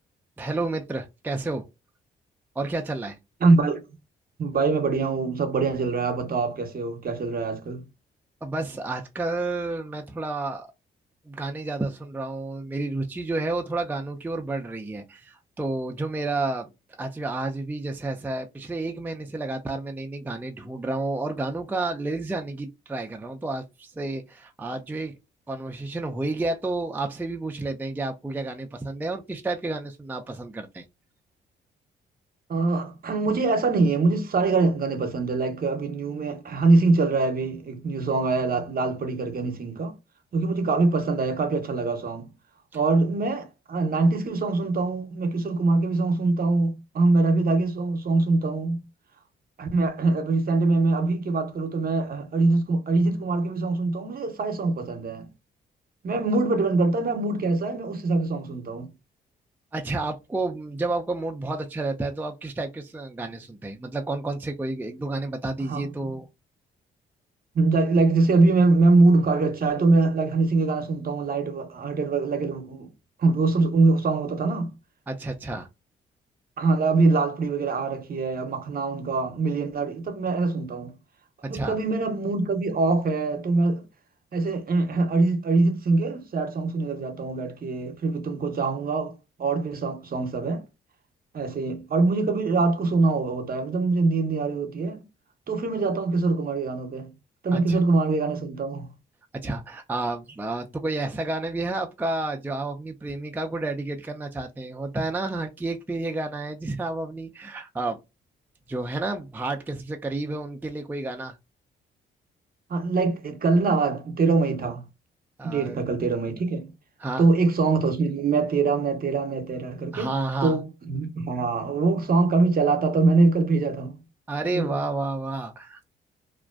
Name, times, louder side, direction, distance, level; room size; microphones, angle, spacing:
voice 1, 0.4-1.7 2.6-3.2 8.4-10.7 11.3-16.7 17.0-25.1 25.5-30.8 59.7-66.3 75.1-75.7 81.5-81.8 97.5-97.8 99.4-108.0 108.7-111.4 115.4-115.8 117.0-117.2 119.9-120.6 124.3-125.9, right 2 dB, 10° right, 0.4 m, -30 dB
voice 2, 3.4-3.8 4.4-7.8 32.5-39.9 40.3-42.3 42.7-48.8 49.6-55.3 56.0-58.9 65.7-66.1 67.5-72.9 73.2-74.7 76.6-81.0 81.5-83.8 84.3-89.1 89.4-90.6 91.3-95.0 95.5-97.1 97.4-98.9 112.7-114.8 115.4-116.7 117.2-120.1 120.4-124.0 124.5-124.7, right 3 dB, 45° right, 0.7 m, -23 dB
2.4 x 2.1 x 2.3 m
supercardioid pair, 55°, 21 cm